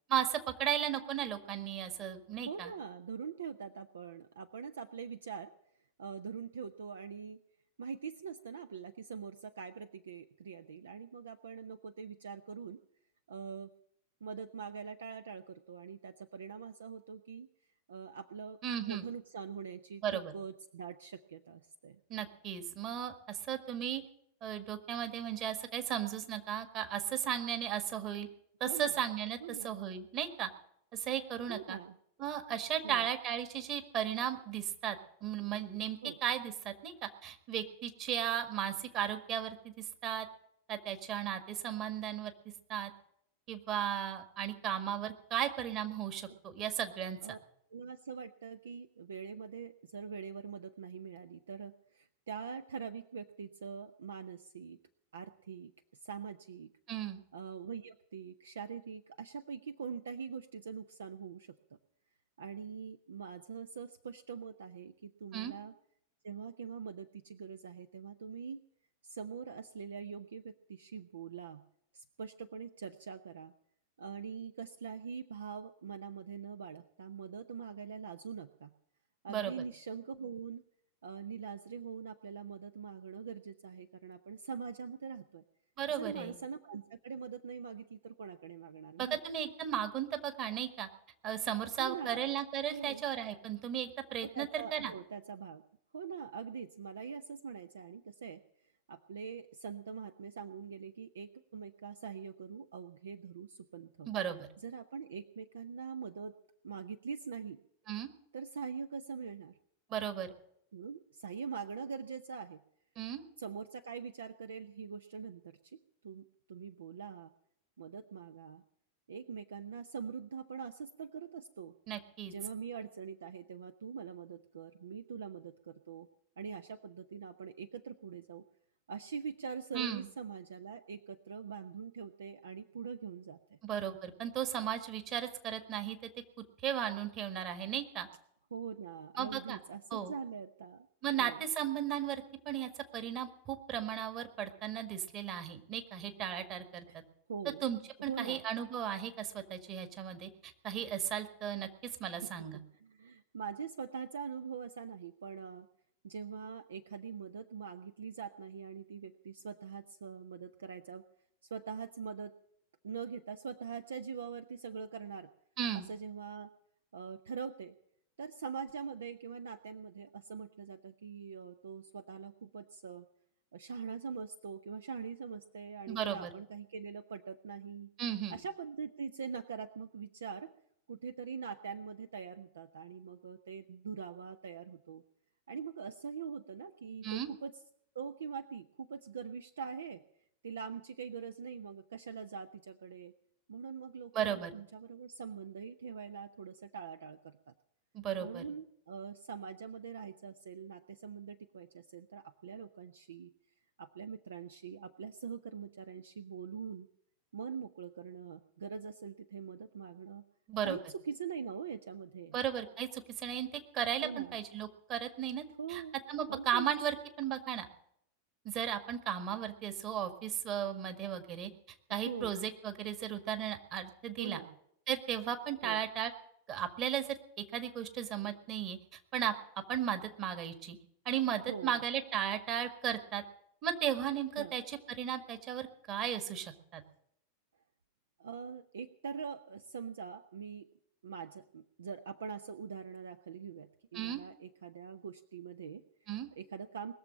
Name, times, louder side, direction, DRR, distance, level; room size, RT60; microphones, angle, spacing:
voice 1, 0.1-2.7 18.6-19.1 20.0-20.3 22.1-24.0 24.4-28.3 28.6-29.4 29.6-30.5 30.9-31.8 32.2-39.7 40.0-40.3 40.7-42.3 42.7-42.9 43.5-47.2 56.9-57.2 65.3-65.5 79.3-79.5 85.8-86.3 89.0-90.9 91.2-94.9 104.1-104.5 107.9-108.1 109.9-110.3 113.0-113.2 121.9-122.3 129.7-130.1 133.6-136.0 136.6-138.1 139.2-139.6 139.9-140.1 141.0-146.9 147.6-151.7 152.0-152.6 165.6-165.9 175.9-176.3 178.0-178.4 187.0-187.3 194.1-194.5 197.9-198.4 210.5-210.8 212.3-215.8 216.1-217.7 218.5-221.5 221.9-224.4 224.9-226.1 226.5-227.2 227.5-228.8 229.1-229.3 229.7-230.8 231.1-233.2 233.6-236.8 243.9-244.2 246.1-246.3, right 10 dB, 35° right, 8 dB, 1.8 m, -35 dB
voice 2, 2.4-5.5 6.0-7.4 7.8-12.8 13.3-13.7 14.2-17.5 17.9-18.6 18.8-22.0 28.6-29.0 29.4-29.7 31.5-32.0 32.8-33.1 36.0-36.2 46.3-46.4 47.0-47.4 47.7-54.8 55.1-55.7 56.0-56.7 57.3-61.6 62.4-65.7 66.2-68.6 69.0-71.6 71.9-73.5 74.0-78.7 79.2-80.6 81.0-85.4 85.9-89.2 91.8-92.3 92.7-93.0 94.2-95.6 95.9-98.4 98.9-104.1 104.6-106.3 106.6-107.6 108.3-109.5 110.7-112.6 113.4-117.3 117.8-118.6 119.1-121.7 122.3-126.1 126.4-128.4 128.9-133.6 138.5-140.9 141.2-141.4 146.9-147.0 147.3-147.6 148.0-148.4 152.5-155.7 156.0-161.0 161.4-162.3 162.8-165.3 165.7-166.5 166.9-167.7 168.2-173.1 173.5-177.9 178.3-180.5 180.9-185.0 185.5-187.5 187.9-190.0 190.4-193.1 193.5-197.5 198.2-203.3 203.8-206.9 207.3-210.2 210.6-212.4 214.0-214.4 215.6-216.0 216.3-216.7 222.0-222.4 224.2-224.6 225.6-225.8 231.5-231.8 234.4-234.5 238.2-240.7 241.0-246.1 246.4-246.9, right 6 dB, 65° right, 11 dB, 0.5 m, -43 dB
20.5 x 7.1 x 8.7 m, 0.73 s
figure-of-eight pair, 90°, 0 cm